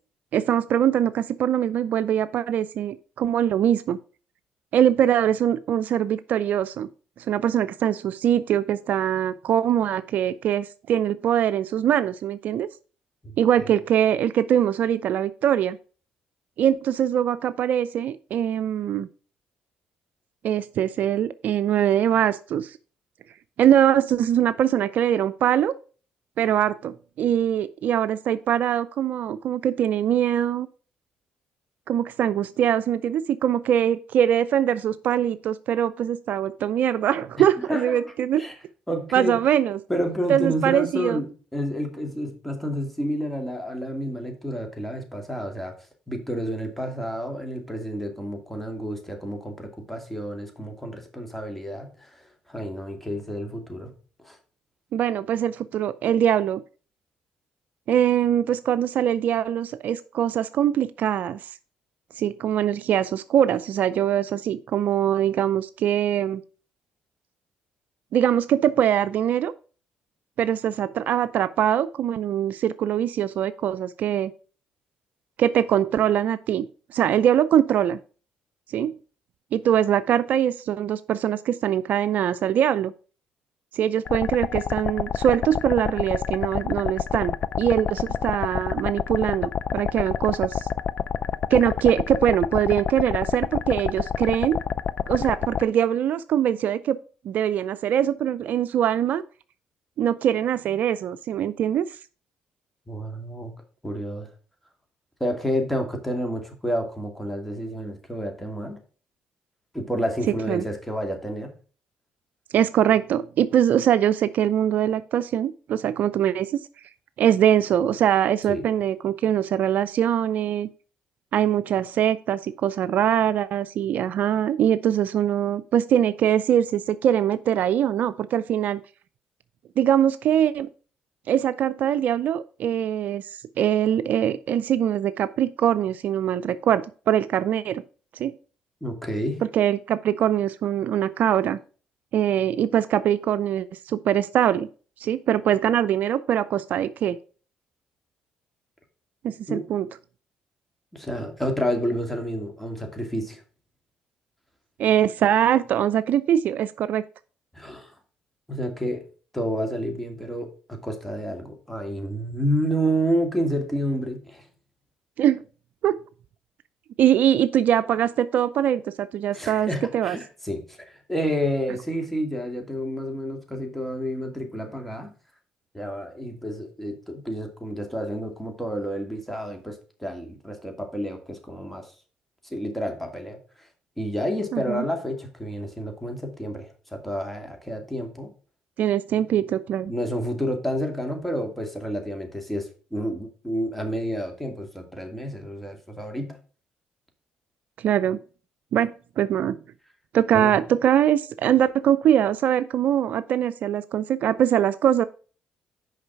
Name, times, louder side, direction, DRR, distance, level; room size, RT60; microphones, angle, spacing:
voice 1, 0.3-4.0 4.7-6.9 7.3-12.7 13.4-15.8 16.6-19.1 20.4-22.8 23.6-25.7 26.4-30.7 31.9-38.4 39.1-39.8 40.3-41.2 54.9-56.6 57.9-61.5 62.2-66.4 68.1-69.5 70.4-74.3 75.4-76.7 76.9-78.0 78.7-78.9 79.5-82.9 83.7-90.7 91.5-94.6 95.1-97.0 97.2-99.2 100.0-101.8 110.5-110.6 112.5-116.6 117.2-120.7 121.3-128.8 129.8-130.7 131.3-133.2 133.6-137.8 138.2-138.3 139.5-141.6 142.1-144.7 145.0-147.2 149.2-149.9 154.8-157.0 165.2-165.4 165.8-166.0 167.0-170.2 184.5-184.8 188.8-189.9 197.8-198.2 198.7-198.9 199.2-199.6 200.1-205.0, right 10 dB, 70° right, 14 dB, 0.4 m, -22 dB
voice 2, 37.4-38.5 38.9-39.4 39.9-45.8 46.1-52.2 52.5-53.9 54.2-54.4 102.9-103.5 103.8-104.3 105.2-108.8 109.7-111.5 118.5-118.6 138.8-139.4 149.5-149.6 150.9-153.4 157.5-157.9 158.5-159.0 159.3-164.5 169.3-175.1 175.7-181.9 182.5-183.4 184.0-188.3 189.9-196.4 200.3-200.6, equal, 5° left, 3 dB, 2.4 m, -29 dB
sound 1, 84.1-95.6, left 8 dB, 55° left, 0.4 m, -28 dB
6.5 x 5.3 x 5.8 m, 0.38 s
supercardioid pair, 75°, 3 cm